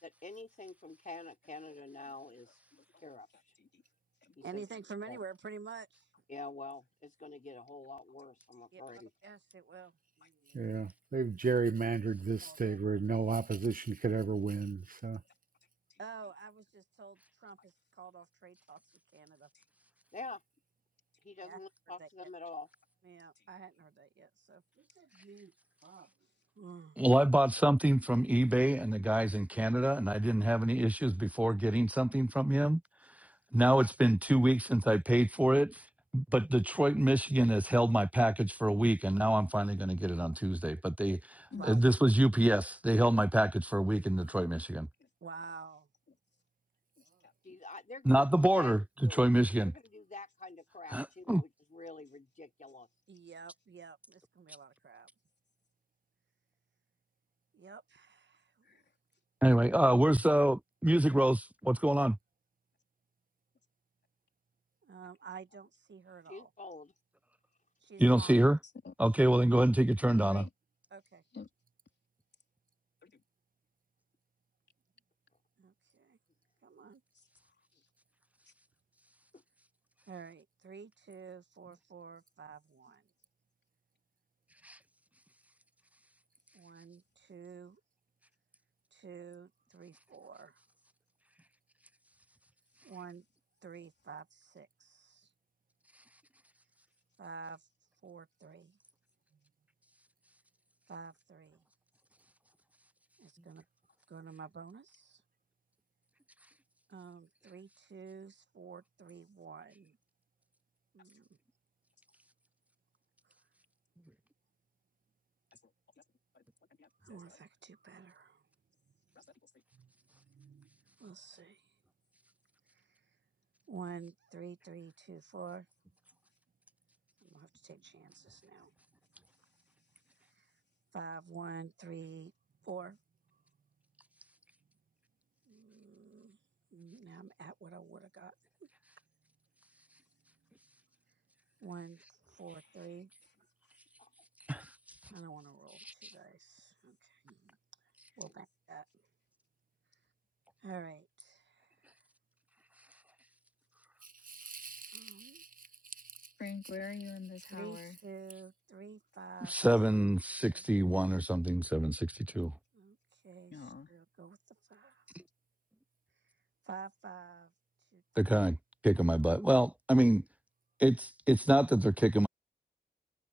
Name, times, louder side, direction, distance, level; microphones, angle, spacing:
voice 1, 0.0-2.6 3.0-3.3 4.4-4.6 5.1-5.2 6.3-9.1 20.1-20.4 21.2-22.7 47.4-48.8 49.0-49.2 49.6-52.9 66.3-66.9 79.3-79.4 144.0-144.1, left 3 dB, 45° left, 4.3 m, -47 dB
voice 2, 4.4-6.1 8.7-8.8 9.2-9.9 10.2-10.7 12.4-12.8 16.0-18.8 19.1-19.5 21.4-21.6 22.0-22.1 23.0-25.5 25.8-26.1 26.6-27.1 41.5-41.8 45.2-45.9 47.0-47.3 53.1-55.1 57.5-58.7 64.8-66.5 67.8-68.4 69.5-69.7 70.9-71.2 75.6-76.2 76.6-77.0 80.1-83.1 86.5-87.8 88.9-90.6 92.8-93.2 93.6-95.3 97.2-97.7 98.0-98.8 99.3-99.4 100.9-101.6 103.2-103.6 104.1-105.2 106.9-110.0 110.9-111.3 113.2-113.4 117.0-118.4 119.7-121.7 122.7-123.0 123.7-125.7 127.2-128.7 130.4-130.5 130.9-132.3 132.6-133.0 135.5-136.4 136.7-138.3 138.6-138.7 141.6-143.1 145.1-147.6 148.2-148.8 150.6-151.8 154.9-155.4 157.5-159.5 160.4-160.6 162.7-165.2 166.6-167.5 167.9-168.4, right 5 dB, 80° right, 1.2 m, -50 dB
voice 3, 10.5-15.2 154.2-155.5, right 4 dB, 50° right, 0.8 m, -34 dB
voice 4, 27.0-32.8 33.5-35.8 36.1-44.9 48.1-48.8 49.2-49.7 50.9-51.4 59.4-62.2 68.0-68.6 69.0-70.4 84.6-84.8 144.5-144.7 146.0-146.1 159.5-162.5 168.2-168.6 168.8-170.2 170.8-172.3, right 1 dB, 10° right, 0.3 m, -27 dB
voice 5, 70.1-70.5 71.3-71.5 73.0-73.1 116.3-116.4 116.8-117.2 119.1-119.2 156.4-158.0 163.5-163.9, left 5 dB, 70° left, 3.5 m, -45 dB
cardioid pair, 50°, 18 cm